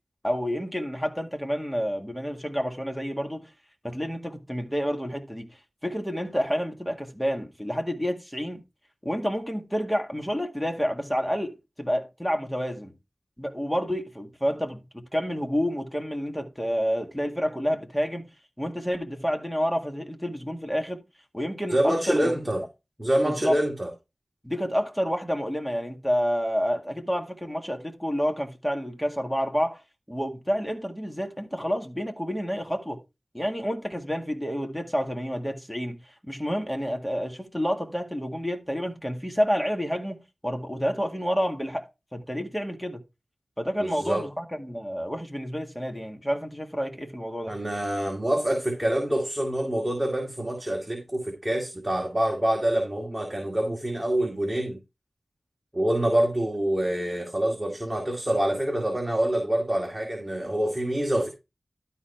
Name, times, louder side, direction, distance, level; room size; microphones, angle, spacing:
voice 1, 0.2-3.5 3.8-8.6 9.0-12.9 13.4-18.3 18.6-21.0 21.3-22.3 23.2-23.6 24.4-29.8 30.1-33.0 33.3-36.0 36.3-41.9 42.1-43.0 43.6-47.6, equal, 5° left, 2.0 m, -29 dB
voice 2, 21.7-22.6 23.0-23.9 43.8-44.2 47.5-54.8 55.7-61.3, right 1 dB, 20° right, 2.2 m, -26 dB
12.5 x 4.2 x 4.5 m
wide cardioid pair, 60°, 0 cm